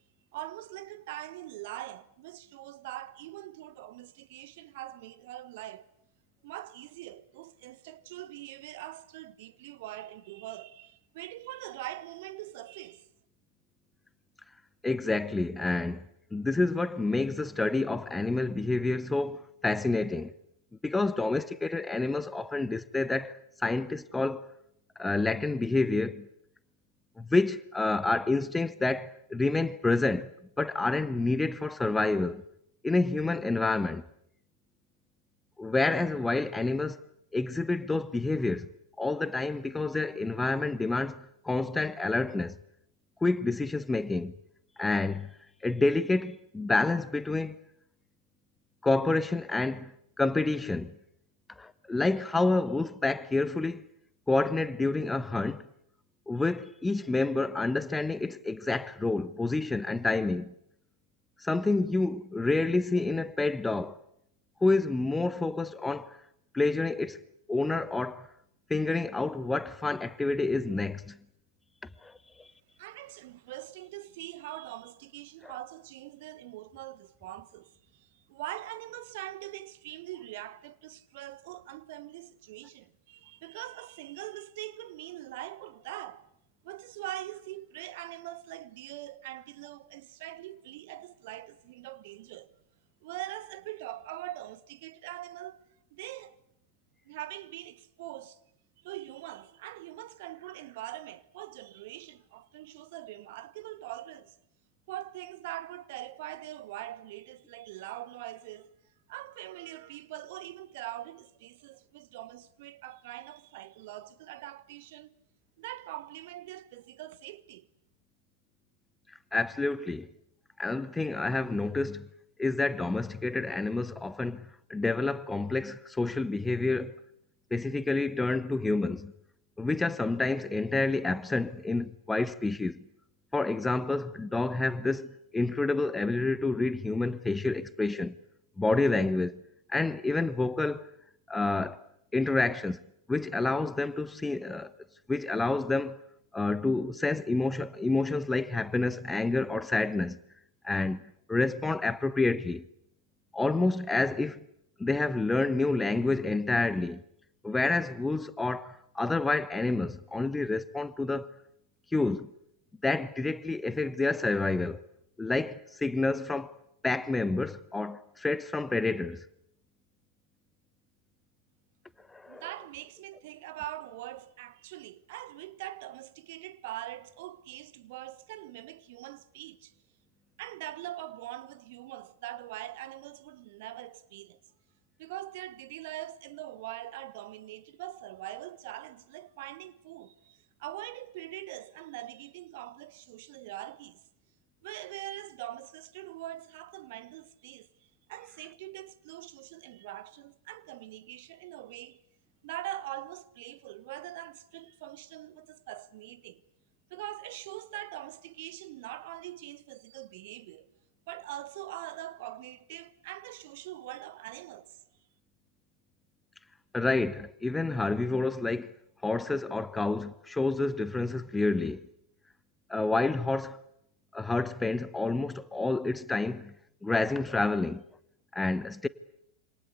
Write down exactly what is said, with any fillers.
almost like a tiny lion, which shows that even though domestication has made her life much easier, those instinctual behaviors are still deeply wired into her, waiting for the right moment to surface. Exactly, and this is what makes the study of animal behavior so fascinating. Because domesticated animals often display that scientists call uh, latent behavior, which uh, are instincts that remain present but aren't needed for survival in a human environment. Whereas wild animals exhibit those behaviors all the time because their environment demands constant alertness, quick decisions making, and a delicate balance between cooperation and competition. Like how a wolf pack carefully coordinate during a hunt, with each member understanding its exact role, position, and timing. Something you rarely see in a pet dog, who is more focused on pleasuring its owner or figuring out what fun activity is next. And it's interesting to see how domestication also changed their emotional responses. Wild animals tend to be extremely reactive to stress or unfamiliar situation because a single mistake could mean life or death. Which is why you see prey animals like deer, antelope instantly flee at the slightest hint of danger. Whereas if we talk about domesticated animal, they having been exposed to humans and humans controlled environment for generation often shows a remarkable tolerance for things that would terrify their wild relatives like loud noises, unfamiliar people, or even crowded spaces, which demonstrate a kind of psychological adaptation that complement their physical safety. Absolutely. Another thing I have noticed is that domesticated animals often develop complex social behavior specifically turned to humans, which are sometimes entirely absent in wild species. For example, dogs have this incredible ability to read human facial expression, body language, and even vocal uh, interactions, which allows them to see, uh, which allows them uh, to sense emotion, emotions like happiness, anger, or sadness, and respond appropriately, almost as if they have learned new language entirely. Whereas wolves or other wild animals only respond to the cues that directly affect their survival, like signals from pack members or threats from predators. That makes me think about words actually. I read that domesticated parrots or caged birds can mimic human speech and develop a bond with humans that wild animals would never experience because their daily lives in the wild are dominated by survival challenges like finding food, avoiding predators, and navigating complex social hierarchies. Where- Whereas domesticated birds have the mental space and safety to explore social interactions and communication in a way that are almost playful rather than strict functional, which is fascinating because it shows that domestication not only change physical behavior but also are the cognitive and the social world of animals. Right, even herbivores like horses or cows shows these differences clearly. A wild horse a herd spends almost all its time grazing, traveling, and staying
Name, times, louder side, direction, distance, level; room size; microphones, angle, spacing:
voice 1, 0.3-5.9 6.4-13.1 72.8-86.3 86.6-92.5 93.0-95.6 95.9-96.4 97.1-98.4 98.8-104.4 104.9-108.8 109.1-115.1 115.6-117.7 172.3-179.7 180.4-184.4 185.0-194.0 194.6-197.7 198.1-202.0 202.4-206.4 206.9-210.7 211.1-214.8, right 15 dB, 50° right, 1.2 m, -42 dB
voice 2, 14.8-16.0 16.3-20.3 20.8-24.5 25.0-26.3 27.2-30.3 30.6-32.4 32.8-34.1 35.6-37.1 37.3-38.7 39.0-42.6 43.2-44.3 44.8-45.3 45.6-47.6 48.8-49.9 50.2-51.0 51.6-53.8 54.3-55.7 56.3-60.5 61.4-64.0 64.6-66.2 66.5-67.2 67.5-68.3 68.7-71.2 72.0-72.5 75.4-75.5 119.3-120.1 120.6-122.1 122.4-127.0 127.5-129.1 129.6-132.8 133.3-138.1 138.6-139.3 139.7-140.9 141.3-141.8 142.1-142.8 143.1-144.7 145.1-146.0 146.3-150.2 150.6-151.0 151.3-152.6 153.3-154.4 154.8-157.0 157.4-161.3 161.9-162.3 162.8-164.9 165.2-166.6 166.8-169.2 172.1-172.4 216.7-218.7 219.0-221.8 222.7-223.6 224.1-226.5 226.8-227.8 228.3-228.9, left 3 dB, 10° left, 1.1 m, -28 dB
27.5 x 26.0 x 8.1 m
figure-of-eight pair, 90°, 0 cm